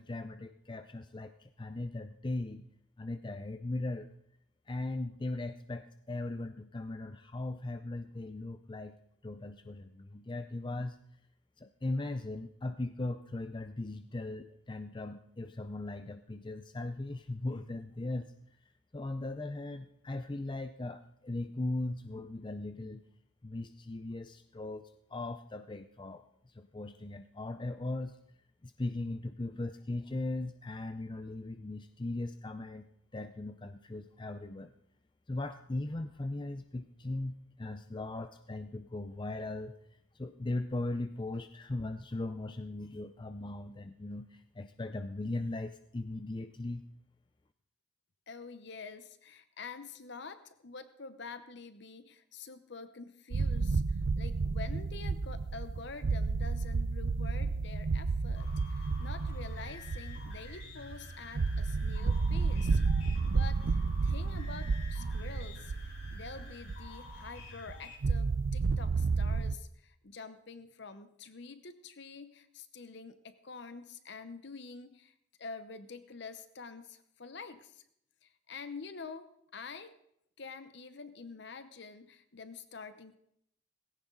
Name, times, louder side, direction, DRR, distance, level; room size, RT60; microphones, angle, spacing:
voice 1, 0.0-2.7 3.0-4.1 4.7-9.0 9.2-11.0 11.6-18.3 18.6-23.0 23.4-28.2 28.6-34.7 35.3-46.8, left 2 dB, 25° left, 9 dB, 0.5 m, -38 dB
voice 2, 48.3-65.7 66.1-75.1 75.4-77.8 78.2-79.3 79.5-79.9 80.4-83.2, left 4 dB, 60° left, 11 dB, 0.9 m, -47 dB
sound 1, 53.3-67.4 67.7-67.8 68.0-69.5, right 4 dB, 70° right, 0.5 m, -31 dB
sound 2, 58.4-68.0, left 2 dB, 85° left, 7.7 m, -49 dB
18.5 x 16.0 x 3.9 m, 0.72 s
head